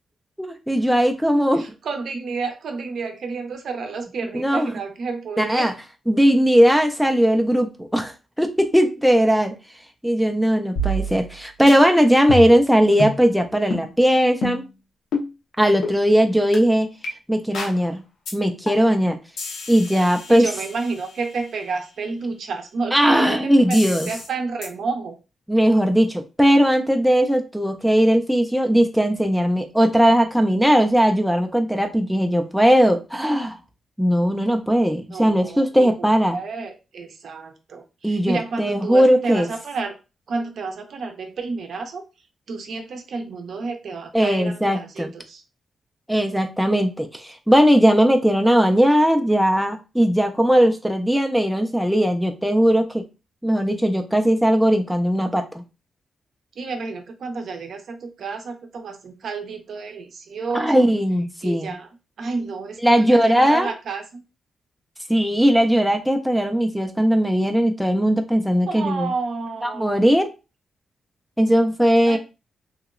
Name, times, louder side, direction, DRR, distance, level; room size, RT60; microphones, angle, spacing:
voice 1, 0.4-1.6 4.3-4.8 5.4-5.7 6.1-9.5 10.0-14.6 15.6-16.9 17.3-18.0 18.3-19.2 19.7-20.5 22.9-24.1 25.5-33.6 34.0-36.4 38.0-39.5 44.1-45.1 46.1-53.0 53.4-55.4 60.5-61.7 62.8-63.7 65.1-69.1 69.6-70.3 71.4-72.2, equal, ahead, 5 dB, 0.3 m, -18 dB
voice 2, 1.9-5.7 19.9-23.4 23.7-25.1 35.1-35.9 36.3-39.9 40.3-42.0 42.5-45.4 56.6-60.8 61.4-61.9 62.2-64.2 68.7-70.0 72.1-72.2, right 4 dB, 65° right, 6 dB, 0.5 m, -30 dB
sound 1, 10.8-11.4 11.7-11.8 12.3-12.6 13.0-13.2 13.7-13.9 14.4-14.7 15.1-15.3 15.8-16.0 16.5-16.6 17.0-17.1 17.5-17.8 18.3-18.4 18.7-19.0 19.4-21.2 23.7-24.3 24.6-24.7, equal, 85° left, 0.8 m, -29 dB
2.9 x 2.8 x 2.4 m, 0.29 s
wide cardioid pair, 140°, 0 cm